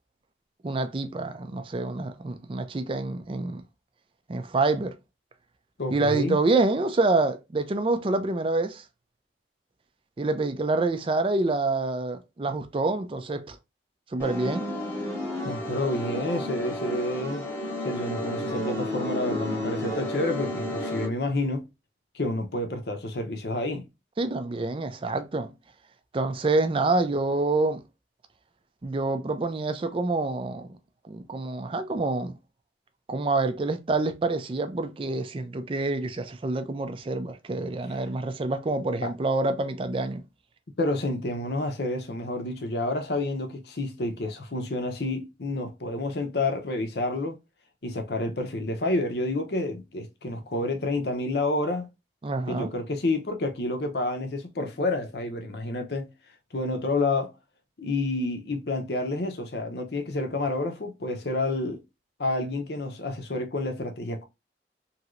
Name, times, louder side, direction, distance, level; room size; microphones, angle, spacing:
voice 1, 0.6-3.6 4.3-4.9 5.9-8.8 10.2-13.6 14.1-14.7 24.2-25.5 26.1-27.8 28.8-30.8 31.0-32.4 33.1-40.2 52.2-52.7, right 3 dB, 30° right, 0.4 m, -27 dB
voice 2, 5.8-6.4 15.4-17.5 17.8-21.7 22.1-23.9 39.0-39.1 40.8-47.4 47.8-51.9 52.5-56.1 56.5-57.3 57.8-61.8 62.2-64.2, left 2 dB, 65° left, 0.7 m, -29 dB
sound 1, 14.2-21.1, left 1 dB, 15° left, 1.0 m, -32 dB
3.1 x 2.8 x 2.4 m
head